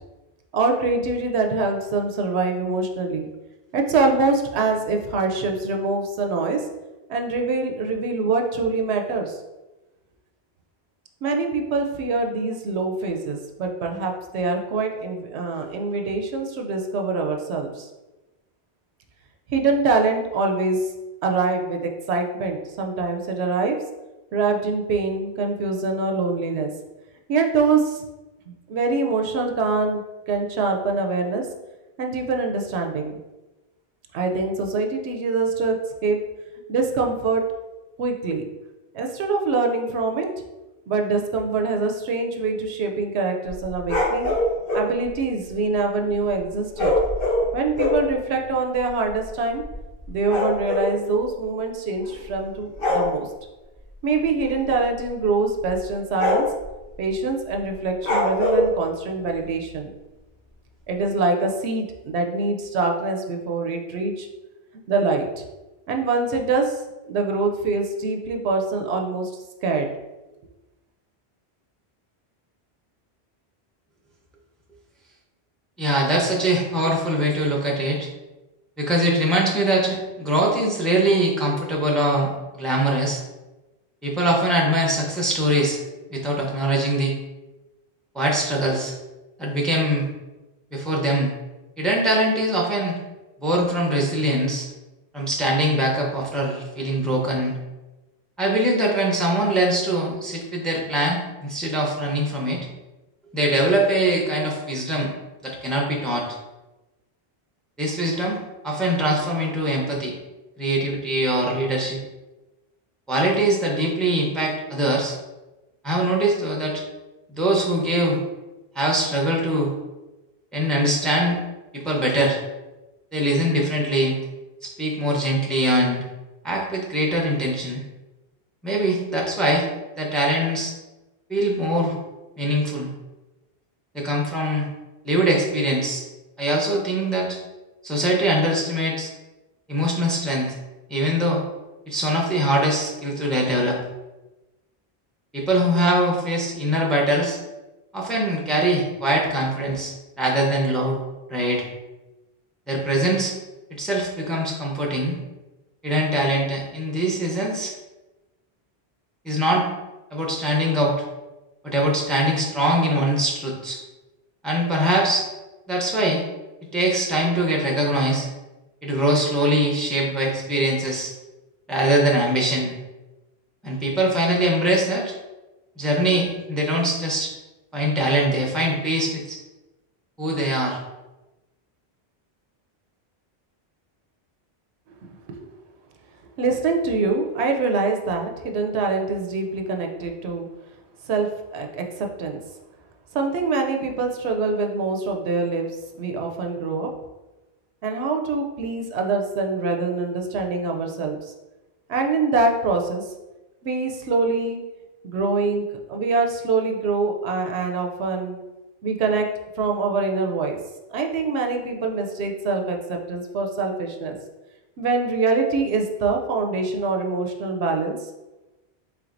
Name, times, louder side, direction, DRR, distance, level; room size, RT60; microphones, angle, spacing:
voice 1, 0.5-3.3 3.7-6.6 7.1-9.4 11.2-17.9 19.5-20.9 21.2-23.8 24.3-26.7 27.3-28.0 28.5-31.4 32.0-33.2 34.1-35.7 36.0-36.2 36.7-37.4 38.0-38.4 38.9-40.3 40.9-44.3 44.7-46.9 47.5-49.6 50.1-53.3 54.0-56.4 57.0-59.9 60.9-64.3 64.9-65.4 65.9-69.9 185.0-185.5 186.4-190.5 191.0-192.4 193.1-195.7 196.0-196.9 197.8-201.3 201.9-203.0 203.6-204.6 205.0-208.4 208.8-209.3 209.6-210.6 210.9-214.2 214.8-218.0, right 3 dB, 85° right, 3 dB, 0.9 m, -24 dB
sound 1, 43.5-44.9 46.8-48.1 48.8-48.9 49.1-49.3 49.6-50.9 52.0-52.4 52.7-53.1 54.4-54.7 55.0-55.1 55.6-55.8 56.2-56.7 58.0-58.7, left 1 dB, 60° left, 1.2 m, -22 dB
voice 2, 75.8-78.1 78.8-83.2 84.0-85.8 86.1-87.1 88.1-88.9 89.4-90.0 90.7-91.3 91.8-93.0 93.4-94.7 95.1-97.6 98.4-102.6 103.3-105.1 105.4-106.3 107.8-108.4 108.6-110.2 110.6-112.0 113.1-115.2 115.8-116.8 117.3-118.2 118.7-119.7 120.5-121.4 121.7-122.4 123.1-124.2 124.6-126.0 126.4-127.8 128.6-129.7 130.0-130.7 131.3-132.0 132.4-132.9 133.9-134.7 135.0-136.0 136.4-137.4 137.8-139.1 139.7-140.6 140.9-141.4 141.9-143.8 145.3-147.4 147.9-151.0 151.3-151.6 152.7-153.3 153.7-155.2 155.8-157.7 159.2-159.7 160.1-160.9 161.6-163.8 164.4-165.2 165.7-166.2 166.7-168.3 168.8-171.1 171.7-172.8 173.6-175.1 175.8-177.3 177.7-179.4 180.2-180.8, right 1 dB, ahead, -2 dB, 0.6 m, -22 dB
4.5 x 3.5 x 2.5 m, 1.1 s
omnidirectional pair, 1.1 m